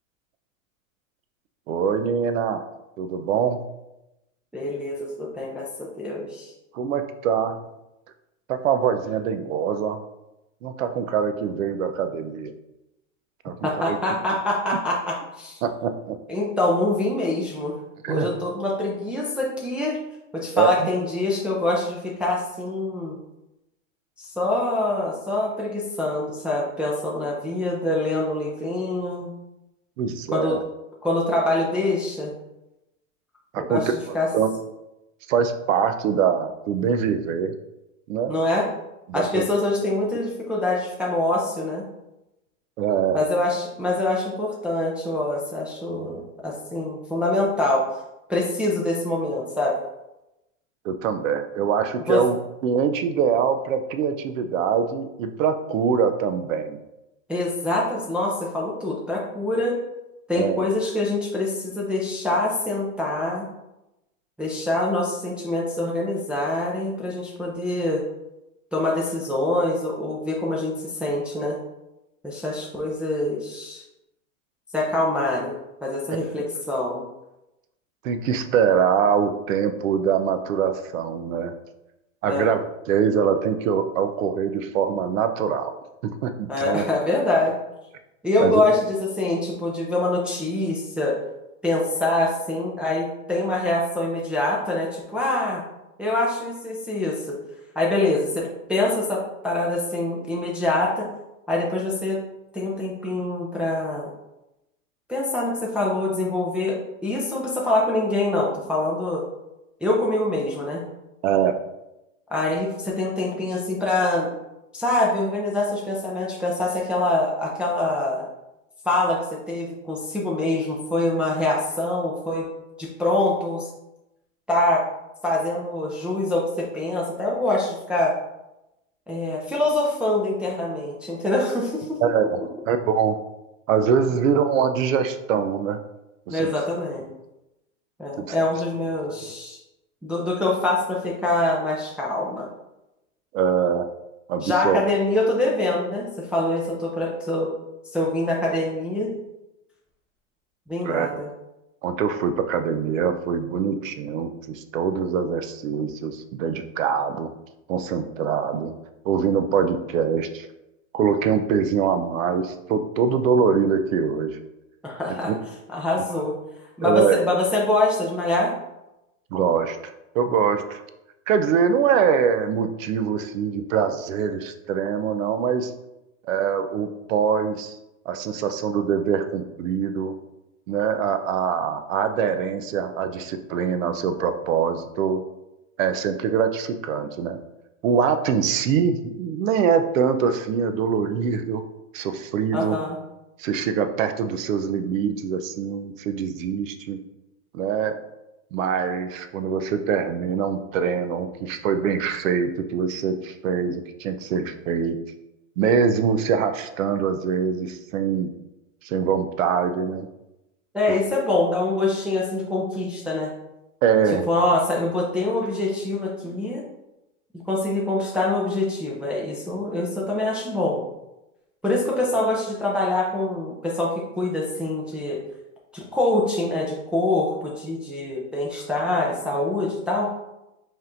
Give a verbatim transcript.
Oi, Nina, tudo bom? Beleza, tudo bem, graças a Deus. Como é que tá? Tá com a vozinha dengosa, não tá com cara que veio da academia, tá com cara que... Então, não vim mesmo. Hoje eu tô com uma preguiça aqui. Vou te falar que É, tem dias que eu gosto de ficar assim, só, só preguiçando, sabe? Pensando na vida, lendo um livrinho. pois é, Quando, quando o trabalho deixa, a eu gosto de ficar, ass- contemplação faz parte da, do bem viver, né? não é? Da As pessoas hoje têm muita dificuldade de ficar no ócio, né? Mas é, eu acho, mas eu acho importante o ócio, acho assim, fundamental. Preciso desse momento, sabe? eu também. Eu acho que é Você- o ambiente ideal para criatividade e para cura também. Exatas, nossa, você falou tudo. Para cura, tem É, coisas que a gente precisa deixar sentar, deixar os nossos sentimentos se organizarem para a gente poder tomar decisões ou, ou ver como a gente se sente, né? Deixar as coisas se acalmarem, fazer essa reflexão. tem que esperar o tempo da maturação, né? A É, gravidez ela tem que o- ocorrer de forma natural. Então, é verdade. E a eu gente, gosto disso assim, tipo, de ver uma notícia, pensar assim, aí tem uma reação imediata, né? Tipo, ah, eu acho isso, isso e isso. Aí beleza, você pensa essa parada assim, imediata, aí depois você tem um tempinho pra pensar no que você falou, desenvolver. Isso não precisa falar com ninguém, não. Tô falando eu comigo mesmo, né? é, Aí você tem um tempinho assim pra, sabe, organizar seus pensamentos, pensar se aquela, aquela fala que você teve consigo mesmo foi uma reação, foi de pronto, ou se tá fazendo jus ao que você pensa. Até eu gosto de ficar é, filosofando internamente, entendeu? é bom. Às vezes vira uma digestão, né? Você, Exatamente. É, é um dos meus. Do, do que eu faço para ficar mais calma. Já a absorve. academia eu tô devendo, né? Você falou isso, eu tô pra, se eu, se eu vim da academia, vim É. nada. Ontem eu fui para academia, fui bonitinho, fiz todos os exercícios, dedicado, concentrado, ouvindo podcast, coloquei um pezinho a mais, estou todo dolorido aqui hoje. Arrasou. Mas você, É, mas você gosta de malhar? gosto, eu gosto. Quer dizer, não é motivo assim de prazer extremo, não, mas é, o pós, a sensação do dever cumprido, né, a, a, a aderência à disciplina, ao seu propósito, é sempre gratificante, né? O ato em si nem é tanto assim, é dolorido, sofrido, Aham. você chega perto dos seus limites, assim, você desiste, né? Mas quando você termina um treino que foi bem feito, que você fez o que tinha que ser feito, mesmo se arrastando às vezes, sem, sem vontade, né? É, isso é bom, dá um gostinho assim de conquista, né? Tipo, É, nossa, eu botei um objetivo aqui e consegui conquistar meu objetivo. É, isso, isso eu também acho bom. Por isso que o pessoal gosta de trabalhar com o pessoal que cuida assim de, de coaching, né? De corpo, de, de bem-estar, saúde e tal.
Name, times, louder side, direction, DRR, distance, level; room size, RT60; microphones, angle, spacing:
voice 1, 1.7-2.6 3.0-3.6 6.7-7.6 8.5-10.0 10.6-12.5 13.4-14.0 15.6-16.2 18.0-18.3 20.6-20.9 30.0-30.6 33.5-34.5 35.3-37.6 38.1-38.3 39.1-39.5 42.8-43.2 50.8-52.4 52.6-56.8 60.3-60.6 76.1-76.2 78.0-81.5 82.2-82.6 82.9-85.7 86.2-86.8 88.4-88.6 111.2-111.6 132.0-133.2 133.7-135.8 136.3-136.4 138.3-138.4 139.1-139.3 143.3-143.9 144.3-144.8 150.8-151.2 151.8-157.3 157.7-158.7 159.0-160.5 160.9-164.4 165.2-165.4 166.8-167.2 169.3-169.8 170.1-170.8 171.3-175.7 176.2-177.8 178.1-180.2 180.7-185.2 185.8-187.4 187.8-191.6 191.9-192.8 193.4-197.0 197.5-197.9 198.5-205.0 205.6-208.3 208.8-210.1 213.8-214.3, right 7 dB, 75° right, 9 dB, 0.6 m, -23 dB
voice 2, 4.5-6.5 13.6-15.6 16.3-17.7 18.1-20.0 20.3-23.2 24.2-29.3 30.3-30.6 31.0-32.3 33.6-34.3 38.3-38.7 39.1-41.9 43.1-47.8 48.3-49.8 52.1-52.2 57.3-59.8 60.3-63.5 64.4-68.0 68.7-71.6 72.2-73.8 74.7-77.0 82.2-82.5 86.5-87.5 88.2-91.2 91.6-95.6 96.0-97.4 97.8-101.1 101.5-102.2 102.5-104.1 105.1-109.2 109.8-110.8 112.3-114.3 114.7-118.3 118.9-122.5 122.8-123.7 124.5-124.8 125.2-128.1 129.1-132.0 136.3-137.1 138.0-139.6 140.0-142.5 144.4-147.5 147.9-149.1 150.7-151.3 164.8-165.3 165.7-166.3 166.8-168.5 192.5-193.0 210.7-213.3 214.3-216.6 217.3-220.8 221.6-225.2 225.7-230.1, left 2 dB, 5° right, -4 dB, 0.4 m, -25 dB
5.2 x 3.6 x 2.5 m, 0.93 s
hypercardioid pair, 125°, 40 cm